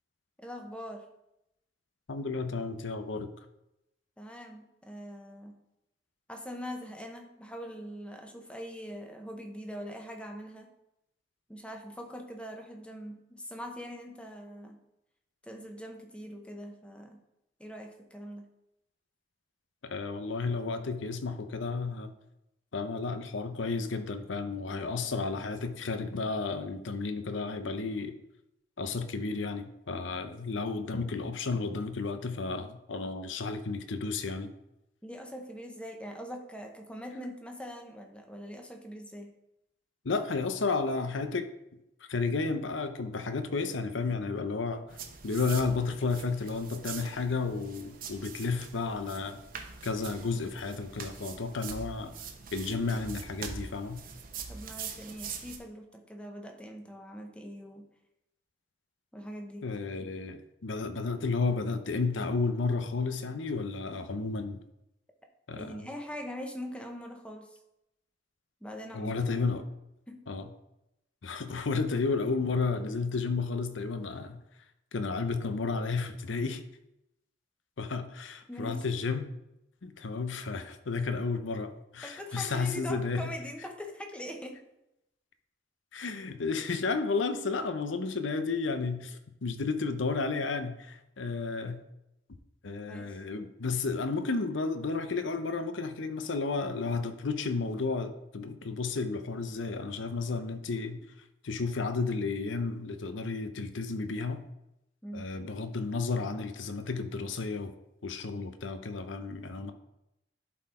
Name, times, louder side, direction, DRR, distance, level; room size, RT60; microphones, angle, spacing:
voice 1, 0.4-1.1 4.2-5.6 6.3-10.7 11.5-14.8 15.4-17.2 17.6-18.5 35.0-39.3 54.5-57.9 59.1-59.7 65.5-67.6 68.6-69.2 70.1-70.2 78.5-79.0 82.0-84.6 86.0-86.1 92.9-93.2 105.0-105.3, equal, 5° left, 3 dB, 0.9 m, -42 dB
voice 2, 2.1-3.3 19.8-22.1 22.7-28.2 28.8-34.5 40.0-41.5 42.1-44.8 45.2-49.4 49.8-52.1 52.5-54.0 59.6-64.6 65.5-65.8 68.9-69.7 70.3-70.5 71.2-74.4 74.9-76.6 77.8-79.3 79.8-83.3 85.9-91.8 92.6-101.0 101.4-104.4 105.1-107.7 108.0-109.7, left 4 dB, 80° left, 9 dB, 0.7 m, -32 dB
sound 1, 44.9-55.6, right 6 dB, 50° right, 0.8 m, -43 dB
11.0 x 4.2 x 4.3 m, 0.87 s
head